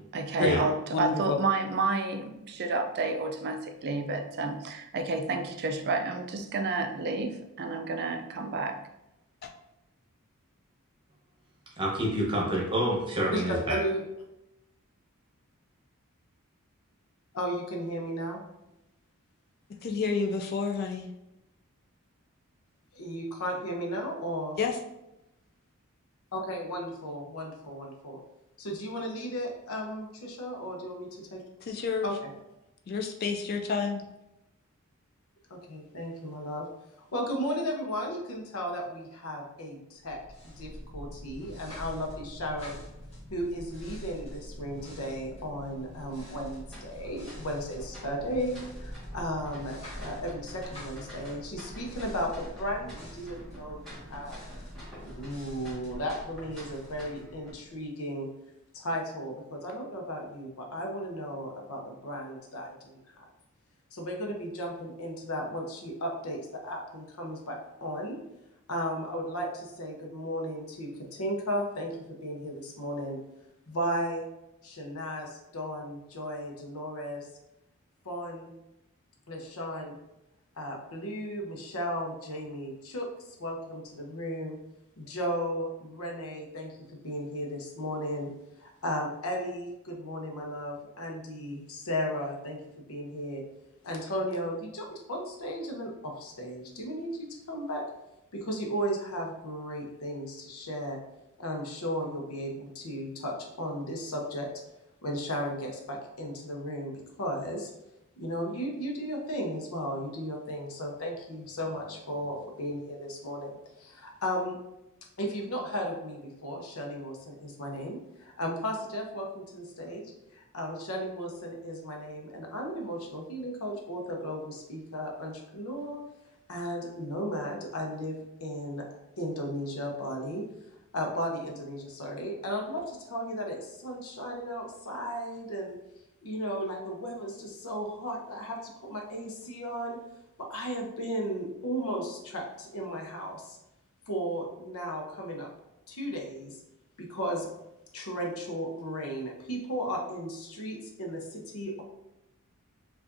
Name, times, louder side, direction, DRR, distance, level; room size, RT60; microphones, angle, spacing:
voice 1, 0.1-8.8, right 3 dB, 50° right, 6 dB, 0.4 m, -30 dB
voice 2, 0.9-1.4 9.4-9.5 19.8-21.1 24.6-24.8 31.6-32.1 32.9-34.0, left 5 dB, 45° left, 4 dB, 0.3 m, -29 dB
voice 3, 11.8-13.8, right 1 dB, 25° right, -3 dB, 0.9 m, -28 dB
voice 4, 17.3-18.4 22.9-24.6 26.3-28.2 28.6-31.4 32.0-32.3 35.5-36.7 37.1-40.2 40.4-42.8 43.3-54.4 55.0-58.3 58.7-63.2 63.9-68.2 68.7-73.2 73.7-74.2 74.6-77.3 78.0-78.5 79.3-80.0 80.6-83.1 83.4-84.6 85.0-88.3 88.6-92.6 92.9-93.4 93.8-97.8 98.3-101.0 101.4-104.5 105.0-106.9 107.2-107.7 108.2-114.6 115.2-126.0 126.5-128.9 129.2-130.4 130.9-135.7 136.2-140.0 140.4-143.6 144.1-145.5 145.9-146.6 147.0-147.5 147.9-151.8, equal, 80° left, 0 dB, 0.8 m, -35 dB
sound 1, 40.0-57.9, equal, 30° left, 1.3 m, -45 dB
sound 2, 46.7-57.5, equal, ahead, 1.4 m, -50 dB
4.6 x 2.5 x 2.6 m, 0.90 s
head